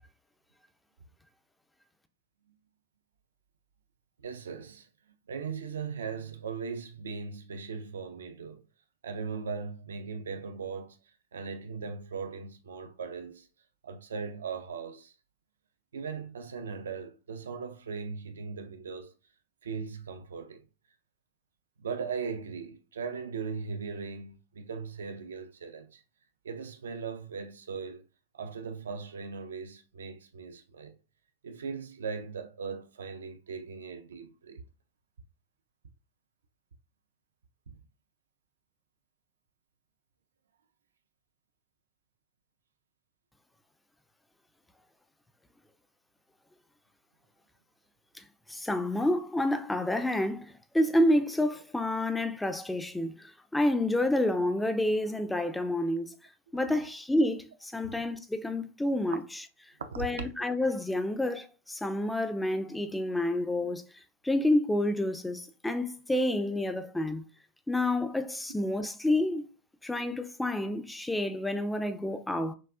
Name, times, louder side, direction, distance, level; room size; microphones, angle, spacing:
voice 1, 4.2-4.9 5.3-8.7 9.0-11.0 11.3-13.5 13.8-15.1 15.9-19.1 19.6-20.7 21.8-26.0 26.4-28.0 28.3-30.9 31.4-34.6 56.7-56.9 57.9-58.1 59.1-59.2 59.8-60.6, right 5 dB, 65° right, 0.5 m, -39 dB
voice 2, 48.5-56.1 56.5-59.4 60.0-63.8 64.2-67.2 67.7-69.5 69.8-72.5, left 1 dB, 5° left, 0.4 m, -29 dB
6.0 x 2.3 x 2.3 m
figure-of-eight pair, 90°, 0 cm